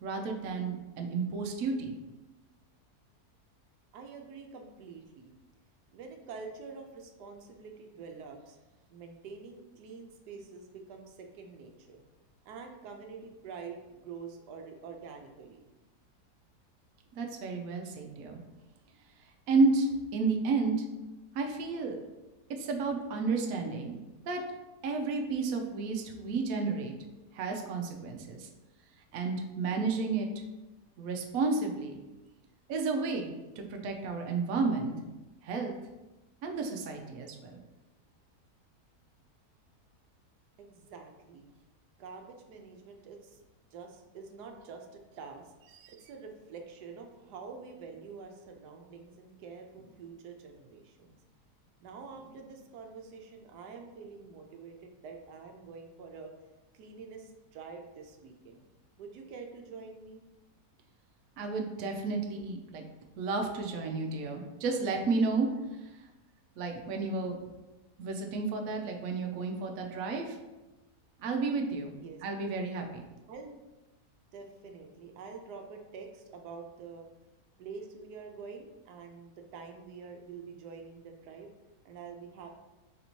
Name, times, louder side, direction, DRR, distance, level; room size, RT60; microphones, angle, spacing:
voice 1, 0.0-2.0 17.2-18.4 19.5-20.8 21.3-22.0 22.6-24.0 24.3-24.4 24.8-27.0 27.3-28.5 29.1-30.3 31.0-32.0 32.7-34.9 35.4-35.7 36.4-37.6 45.8-45.9 61.4-62.8 63.2-65.5 66.6-67.4 68.0-70.4 71.2-71.9 72.2-73.0, right 4 dB, 70° right, 2 dB, 1.0 m, -31 dB
voice 2, 3.9-5.3 5.9-8.6 8.9-12.0 12.5-15.6 40.6-41.5 42.0-43.4 43.7-45.5 46.0-51.2 51.8-56.3 56.7-58.6 59.0-60.2 67.2-67.3 72.0-72.2 73.3-73.5 74.3-77.1 77.6-81.5 81.8-82.5, right 5 dB, 90° right, 3 dB, 1.2 m, -47 dB
4.1 x 2.7 x 4.4 m, 1.1 s
omnidirectional pair, 1.7 m